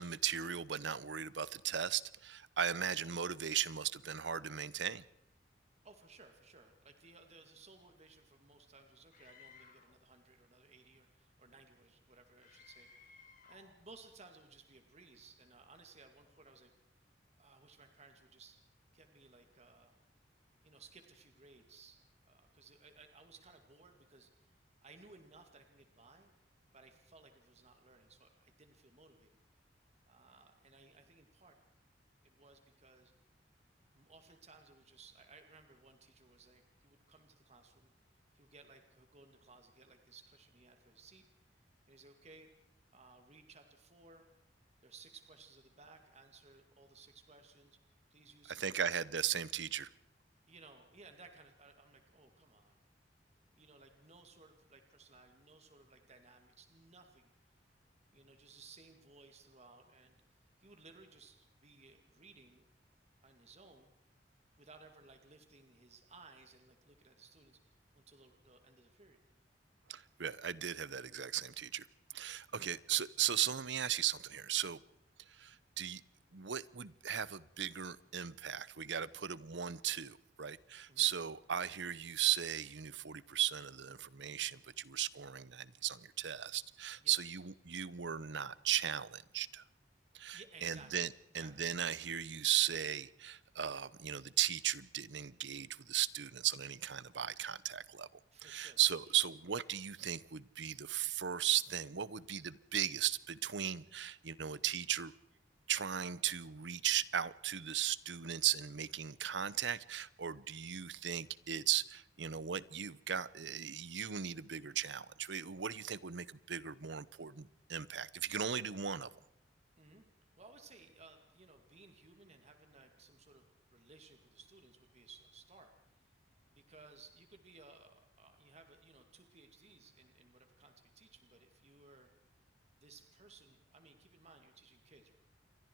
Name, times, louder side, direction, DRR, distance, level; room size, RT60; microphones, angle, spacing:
voice 1, 0.0-5.0 48.6-49.9 69.9-71.9 72.1-74.8 75.3-76.0 76.3-89.6 90.1-98.1 98.4-105.1 105.7-119.1, right 10 dB, 90° right, 19 dB, 0.8 m, -37 dB
voice 2, 5.8-16.7 17.4-18.6 18.9-19.9 20.6-24.3 24.8-26.3 26.7-29.4 30.1-31.6 32.2-33.1 33.9-37.9 38.3-41.3 41.9-42.5 42.9-44.3 44.8-47.8 48.1-49.0 50.5-52.8 53.6-57.3 58.1-62.6 63.2-63.9 64.6-67.6 67.9-69.2 72.5-72.8 73.4-73.5 80.9-81.1 87.0-87.4 90.3-91.8 98.3-98.8 119.8-120.0 120.4-126.0 126.5-132.1 132.8-135.1, right 3 dB, 40° right, 6 dB, 2.4 m, -60 dB
Screaming, 9.1-10.0 12.4-13.8, left 5 dB, 50° left, 4.2 m, -60 dB
28.5 x 23.5 x 4.7 m, 0.79 s
head